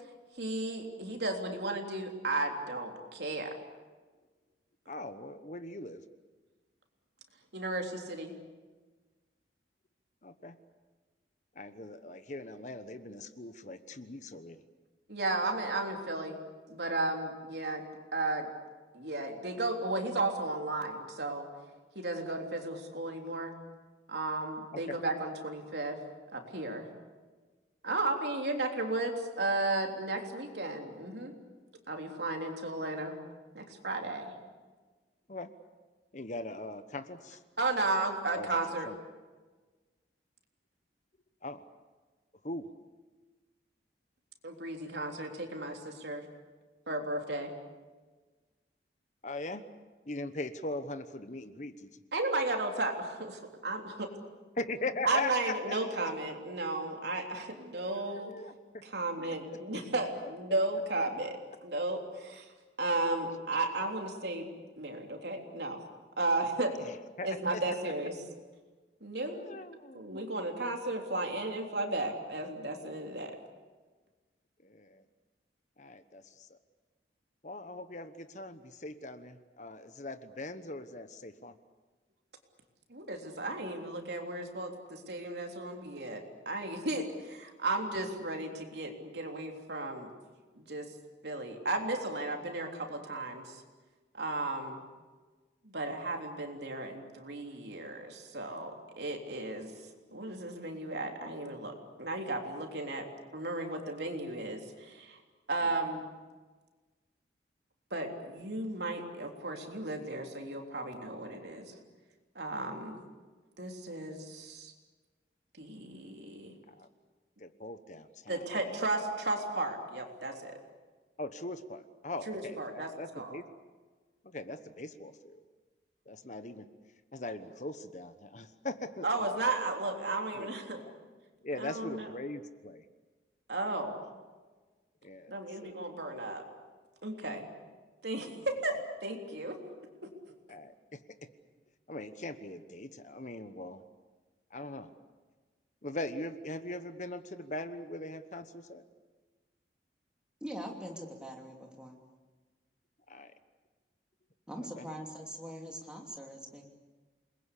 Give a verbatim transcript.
He he does what he want to do. I don't care. Oh, where do you live? University City. Okay. All right, because like here in Atlanta, they've been in school for like two weeks already. Yeah, I'm in I'm in Philly, but um, yeah, uh, yeah, they go. Well, he's also online, so he doesn't go to physical school anymore. Um, they okay. go back on twenty-fifth up here. Oh, I'll be in your neck of the woods uh, next weekend. Mm-hmm. I'll be flying into Atlanta next Friday. Okay. You got a uh, conference? Oh, no, a oh, concert. Oh, who? A breezy concert, taking my sister for her birthday. Oh, yeah? You didn't pay twelve hundred dollars for the meet and greet, did you? Ain't nobody got no time. I'm... I'm like, no comment. No, I no comment. No comment. No. Um, I, I want to stay married. Okay. No. Uh, it's not that serious. No. We're going to concert, fly in and fly back. That's that's the end of that. Yeah. All right. That's what's up. Well, I hope you have a good time. Be safe down there. Uh, is it at the Benz or is that State Farm? What is this? I didn't even look at where it's supposed the stadium that's going to be at. I, I'm just ready to get get away from just Philly. I miss Atlanta. I've been there a couple of times, um, but I haven't been there in three years. So it is. What is this venue at? I didn't even look. Now you got to be looking at remembering what the venue is. Um, but you might, of course, you live there, so you'll probably know what it is. Um, this is the they're both downtown. The te- Trust Trust Park. Yep, that's it. Oh, Truist Park. Oh, Truist okay. Park. That's, that's, that's the base- okay. That's the baseball field. That's not even. That's not even close to downtown. Oh, it's not. Look, I don't even. Yeah, that's where the Braves play. Oh. Yeah. That means we're gonna burn up. Okay. Thank. Thank you. All right. I mean, it can't be a daytime. I mean, well, I don't know. Levette, you have, have you ever been up to the Battery where they have concerts at? Yeah, I've been to the Battery before. All right. I'm okay. surprised that's where his concert is being.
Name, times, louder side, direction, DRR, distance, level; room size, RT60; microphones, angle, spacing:
voice 1, 0.3-3.5 7.5-8.3 15.1-16.4 16.7-17.8 18.1-18.5 18.9-21.5 22.0-23.5 24.1-26.0 26.3-26.9 27.8-31.3 31.9-33.2 33.5-34.3 37.6-38.9 44.4-46.2 46.9-47.5 52.1-54.1 55.0-58.3 58.8-62.5 62.8-64.5 64.8-65.8 66.2-66.8 67.2-68.1 69.0-69.4 69.9-73.4 82.9-90.1 90.6-90.9 91.2-93.6 94.1-94.8 95.6-99.7 100.1-105.2 105.5-106.0 107.9-111.8 112.4-113.0 113.6-114.7 115.6-116.6 118.3-120.6 122.3-122.9 123.2-123.4 129.0-130.8 131.6-132.1 133.5-134.0 135.3-136.5 137.0-137.5 138.0-139.6 140.0-140.1, right 2 dB, 70° right, 3 dB, 3.5 m, -34 dB
voice 2, 4.9-6.0 10.2-10.6 11.5-14.6 24.7-25.0 35.3-35.5 36.1-37.4 38.3-38.6 38.8-39.0 41.4-41.6 42.4-42.7 49.2-49.6 50.1-51.9 54.5-56.0 58.0-58.8 59.3-59.8 60.5-60.6 66.8-67.9 69.3-70.1 74.6-75.0 75.8-76.6 77.4-81.5 105.6-105.7 116.7-116.9 117.4-118.5 121.2-123.5 124.2-125.4 126.1-126.7 127.1-129.3 130.3-130.5 130.8-130.9 131.4-132.8 133.6-133.7 135.0-135.8 140.5-141.0 141.9-143.8 144.5-144.9 145.8-148.8 153.1-153.3 154.7-154.9, left 2 dB, 45° left, 11 dB, 1.1 m, -41 dB
voice 3, 150.4-152.0 154.5-156.6, equal, 5° right, 0 dB, 2.8 m, -43 dB
28.0 x 21.0 x 8.4 m, 1.3 s
head